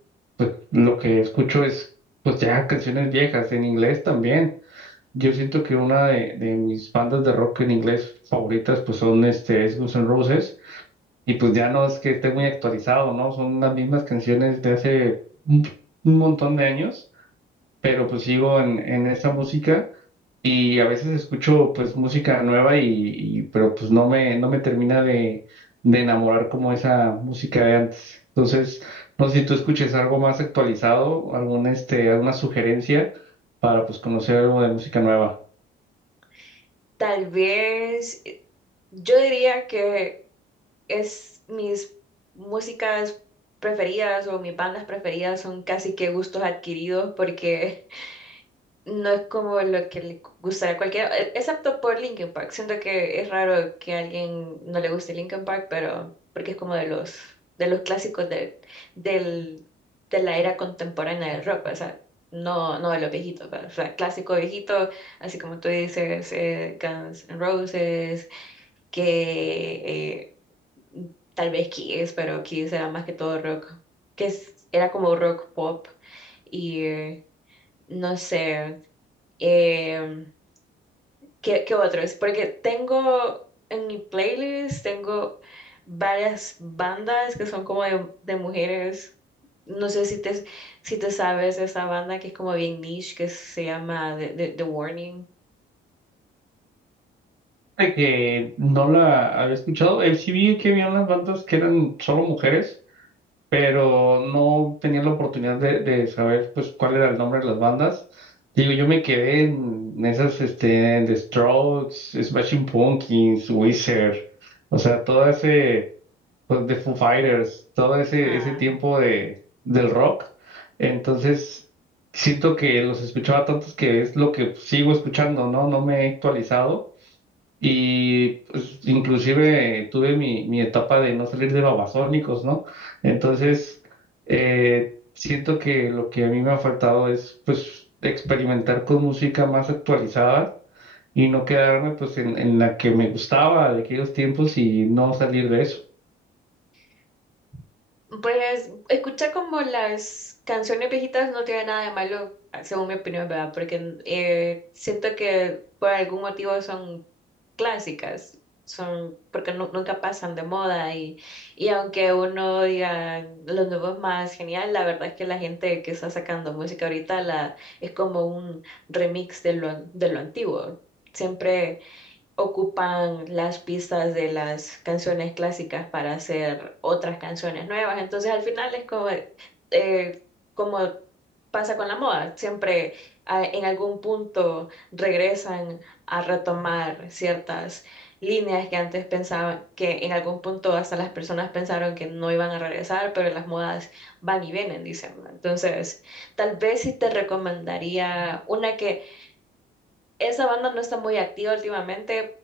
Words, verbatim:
Pues lo que escucho es, pues ya canciones viejas, en inglés también. Yo siento que una de, de mis bandas de rock en inglés favoritas, pues son este, es Guns N' Roses. Y pues ya no es que esté muy actualizado, ¿no? Son las mismas canciones de hace un, un montón de años, pero pues sigo en, en esa música y a veces escucho pues música nueva y, y- pero pues no me, no me termina de, de enamorar como esa música de antes. Entonces, no sé si tú escuches algo más actualizado, algún este, alguna sugerencia para pues conocer algo de música nueva. Tal vez eh, yo diría que es mis músicas preferidas o mis bandas preferidas son casi que gustos adquiridos porque no es como lo que le gustaría a cualquiera, e- excepto por Linkin Park. Siento que es raro que a alguien no le guste Linkin Park, pero porque es como de los, de los clásicos de, del, de la era contemporánea del rock, o sea, no, no de los viejitos, ¿verdad? O sea, clásico viejito, así como tú dices, eh, Guns N' Roses, que eh, tal vez Kiss, pero Kiss era más que todo rock, que es- era como rock pop y eh, no sé. Eh, ¿qué, qué otros? Porque tengo en mi playlist, tengo varias bandas que son como de, de mujeres. No sé si te, si te sabes esa banda que es como bien niche, que se llama The, The- The Warning. De que no la había escuchado, eh, sí vi que había unas bandas que eran solo mujeres, pero no tenía la oportunidad de, de saber pues cuál era el nombre de las bandas. Digo, yo me quedé en esas, este, The Strokes, Smashing Pumpkins, Weezer, o sea, todo ese, pues, de Foo Fighters, todo ese, ese Ajá. tiempo de, del rock. Entonces, siento que los escuchaba tantos que es lo que sigo escuchando, ¿no? No me he actualizado. Y pues, inclusive tuve mi, mi etapa de no salir de babasónicos, ¿no? Entonces, eh, siento que lo que a mí me ha faltado es pues experimentar con música más actualizada y no quedarme pues en, en la que me gustaba de aquellos tiempos y no salir de eso. Pues escuchar como las canciones viejitas no tiene nada de malo, según mi opinión, ¿verdad? Porque eh, siento que por algún motivo son clásicas, son porque nu- nunca pasan de moda y, y aunque uno diga lo nuevo es más genial, la verdad es que la gente que está sacando música ahorita la, es como un remix de lo, de lo antiguo. Siempre ocupan las pistas de las canciones clásicas para hacer otras canciones nuevas. Entonces al final es como, eh, como pasa con la moda, siempre ah, en algún punto regresan a retomar ciertas líneas que antes pensaban que en algún punto hasta las personas pensaron que no iban a regresar, pero las modas van y vienen, dicen. Entonces, tal vez sí te recomendaría una que esa banda no está muy activa últimamente,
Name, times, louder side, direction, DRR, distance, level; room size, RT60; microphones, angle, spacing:
voice 1, 0.4-1.8 2.2-10.8 11.3-15.1 15.5-15.7 16.0-17.0 17.8-19.8 20.4-25.4 25.8-33.0 33.6-35.3 97.8-102.7 103.5-107.9 108.2-108.3 108.5-114.2 114.7-115.8 116.5-119.3 119.6-120.1 120.5-121.6 122.1-126.8 127.6-133.7 134.3-134.8 135.2-140.5 140.8-145.8, right 1 dB, 75° right, 3 dB, 1.5 m, -20 dB
voice 2, 37.0-38.2 38.9-40.1 40.9-41.8 42.3-43.1 43.6-48.4 48.9-50.1 50.4-56.1 56.3-57.3 57.6-59.6 60.1-61.9 62.3-68.6 68.9-70.2 70.9-71.1 71.4-73.8 74.2-75.7 76.0-77.2 77.9-78.8 79.4-80.3 81.4-83.3 83.7-89.1 89.7-95.2 118.2-118.8 138.2-138.3 148.1-157.0 157.6-158.2 158.7-170.7 171.1-180.1 180.6-180.9 181.5-199.3 200.2-202.2, equal, ahead, 2 dB, 1.1 m, -26 dB
4.1 x 3.4 x 2.8 m, 0.40 s
cardioid pair, 90°, 20 cm